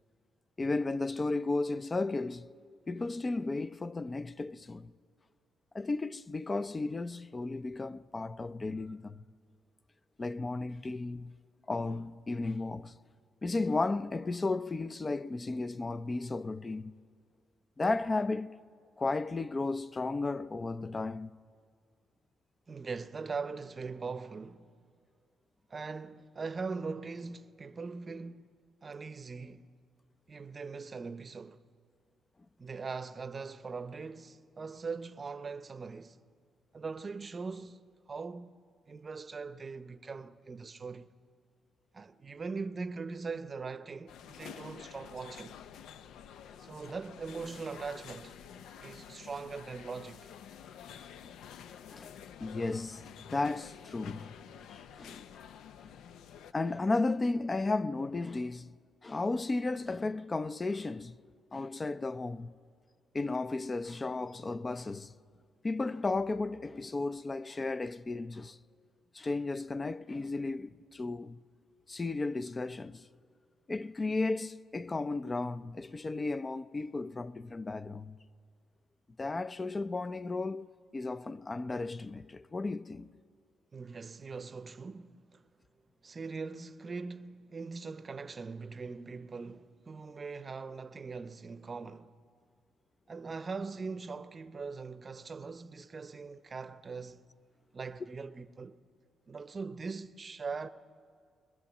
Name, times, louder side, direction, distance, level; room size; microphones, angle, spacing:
voice 1, 0.6-2.5 2.9-4.9 5.7-9.2 10.2-11.3 11.7-13.0 13.4-16.9 17.8-18.6 19.0-21.3 51.9-52.1 52.4-54.3 54.7-55.2 55.8-55.9 56.5-58.7 59.0-61.2 61.5-62.5 63.1-65.1 65.6-68.6 69.1-71.4 71.9-73.1 73.7-78.2 79.2-80.7 80.9-83.1, left 3 dB, 25° left, 0.5 m, -34 dB
voice 2, 22.7-24.7 25.7-28.5 28.8-29.7 30.3-31.6 32.6-36.2 36.7-37.8 38.1-38.6 38.9-41.1 41.9-45.6 46.6-48.4 48.8-50.3 83.7-85.4 86.0-92.1 93.1-97.3 97.7-98.8 99.3-100.7, right 4 dB, 35° right, 0.7 m, -41 dB
sound 1, 44.1-56.5, left 8 dB, 80° left, 0.6 m, -49 dB
21.0 x 21.0 x 7.2 m
cardioid pair, 90°, 0 cm